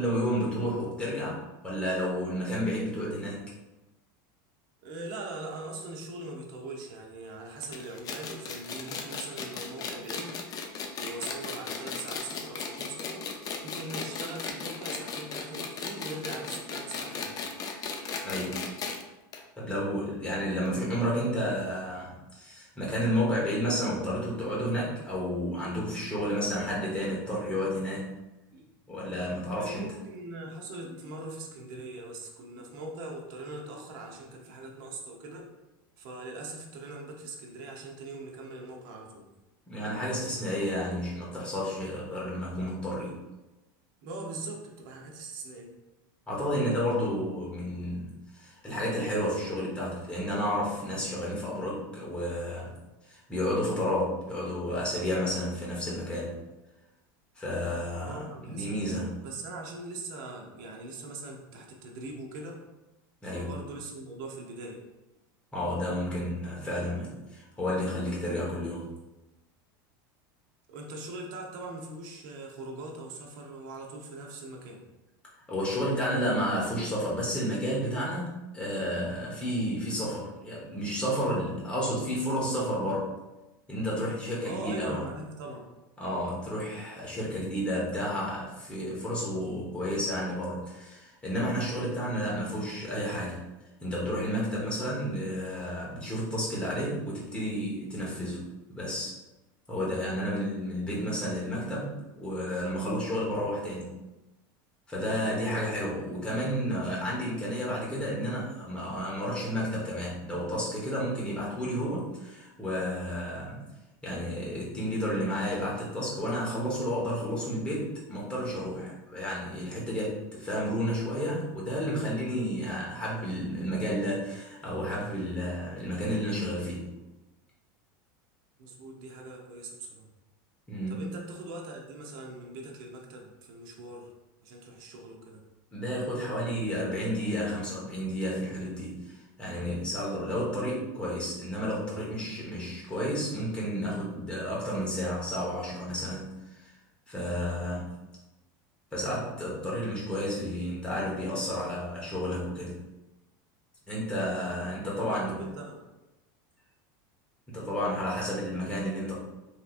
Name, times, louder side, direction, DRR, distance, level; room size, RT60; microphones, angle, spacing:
voice 1, 0.0-3.4 18.2-18.6 19.6-28.1 28.9-29.8 39.7-43.2 46.3-48.1 48.3-52.7 53.1-56.3 57.4-59.2 63.2-63.5 65.5-68.9 75.5-83.1 83.7-85.0 86.0-93.5 93.8-98.4 98.7-99.1 99.7-103.9 104.9-113.6 114.0-126.9 130.7-131.1 135.7-146.7 147.1-147.9 148.9-152.7 153.9-155.4 157.5-159.1, equal, 10° left, -6 dB, 1.2 m, -31 dB
voice 2, 4.8-10.5 11.0-13.3 13.6-17.4 28.5-28.7 29.5-35.5 36.0-39.3 44.0-45.7 58.0-62.6 63.2-64.8 70.7-74.8 84.4-85.6 105.5-105.9 128.6-130.1 130.9-134.1 134.4-135.4 154.9-155.8, right 2 dB, 70° right, 0 dB, 0.8 m, -41 dB
sound 1, 7.7-19.0 19.3-19.4 19.7-19.8 20.7-20.8, left 5 dB, 35° left, 0.4 m, -36 dB
3.4 x 2.9 x 2.4 m, 1.0 s
supercardioid pair, 125°, 11 cm